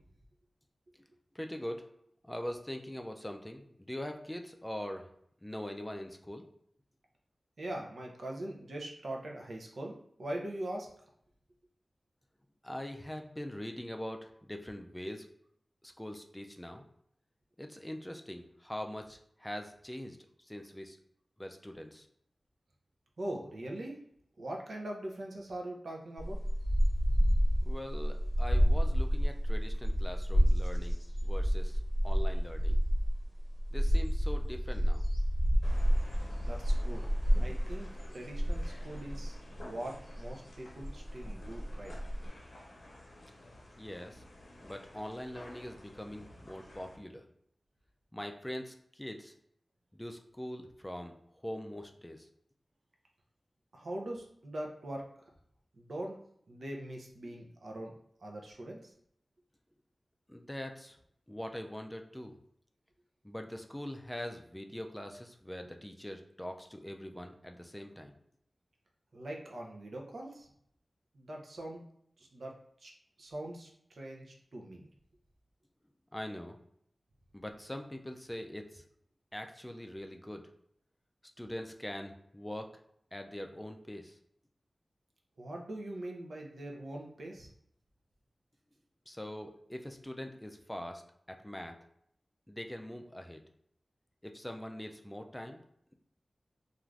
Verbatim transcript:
Pretty good. I was thinking about something. Do you have kids or know anyone in school? Yeah, my cousin just started high school. Why do you ask? I have been reading about different ways schools teach now. It's interesting how much has changed since we s- were students. Oh, really? What kind of differences are you talking about? Well, I was looking at traditional classroom learning versus online learning. They seem so different now. That's true. I think traditional school is what most people still do right. Yes, but online learning is becoming more popular. My friends' kids do school from home most days. How does that work? Don't they miss being around other students? That's what I wonder too. But the school has video classes where the teacher talks to everyone at the same time. Like on video calls? That sounds that sounds strange to me. I know, but some people say it's actually really good. Students can work at their own pace. What do you mean by their own pace? So, if a student is fast at math, they can move ahead. If someone needs more time,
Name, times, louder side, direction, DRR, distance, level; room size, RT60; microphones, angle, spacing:
voice 1, 1.3-1.9 2.2-5.1 5.4-6.5 12.6-15.3 15.8-16.8 17.6-21.0 21.4-22.1 27.6-31.0 31.2-32.8 33.7-35.0 43.8-44.2 44.6-47.3 48.1-49.3 49.9-52.3 60.3-61.0 61.3-62.4 63.2-68.1 76.1-76.6 77.3-78.8 79.3-80.5 81.4-82.7 83.1-84.2 89.1-91.0 91.3-91.8 92.5-93.4 94.2-95.6, left 1 dB, 10° left, 5 dB, 0.3 m, -42 dB
voice 2, 7.6-10.9 23.2-23.9 24.4-26.4 36.4-37.1 37.4-39.4 39.7-41.9 53.7-55.3 55.8-56.2 56.5-58.0 58.2-58.9 69.1-70.5 71.1-71.8 72.2-72.9 73.2-74.9 85.4-87.5, right 1 dB, 80° right, 0 dB, 0.5 m, -42 dB
sound 1, 26.2-39.6 40.1-40.3 40.6-42.3, equal, 30° left, 0.7 m, -29 dB
sound 2, 35.6-47.0, left 1 dB, 85° left, 0.6 m, -52 dB
2.4 x 2.4 x 3.1 m, 0.69 s
wide cardioid pair, 70°, 0 cm